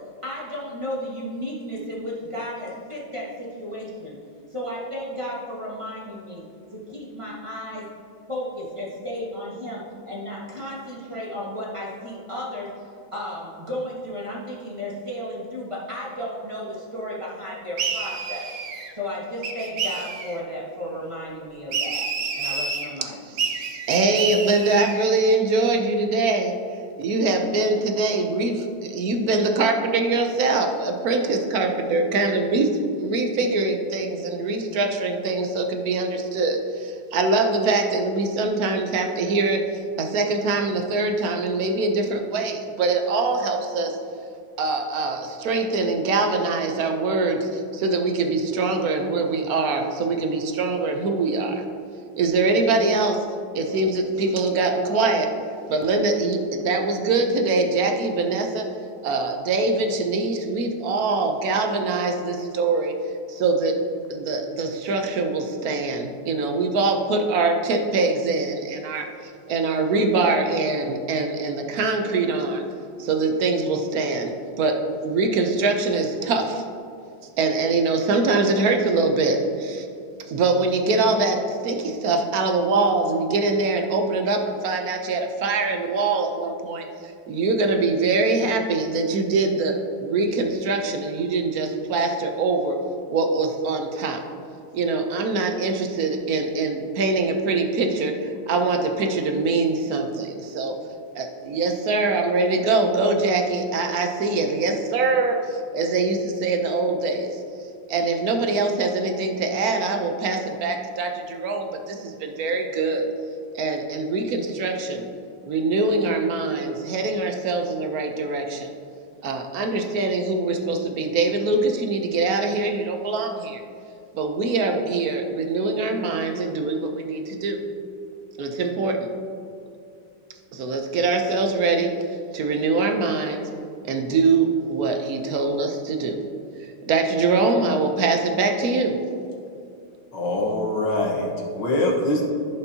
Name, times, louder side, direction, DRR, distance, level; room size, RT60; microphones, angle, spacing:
voice 1, 0.2-4.1 4.5-6.4 6.7-7.9 8.3-18.5 18.9-22.0 22.3-23.2, equal, 15° right, -6 dB, 1.3 m, -33 dB
sound 1, 17.8-18.9 19.4-20.4 21.7-22.9 23.4-25.1, right 5 dB, 85° right, 1.8 m, -29 dB
voice 2, 23.3-26.5 27.0-32.7 33.0-44.0 44.6-51.6 52.2-53.3 53.5-55.3 55.7-58.7 59.0-62.9 63.3-63.7 64.1-72.6 73.0-76.6 77.4-79.9 80.3-86.9 87.3-92.8 93.1-94.2 94.7-100.8 101.1-107.4 107.9-113.1 113.5-115.1 115.4-118.7 119.2-123.6 124.1-127.6 128.4-129.1 130.5-131.9 132.3-133.5 133.8-136.2 136.9-139.0, right 3 dB, 65° right, 5 dB, 1.0 m, -23 dB
voice 3, 140.1-142.2, left 1 dB, 65° left, -1 dB, 2.0 m, -23 dB
14.5 x 5.3 x 2.8 m, 2.5 s
omnidirectional pair, 2.2 m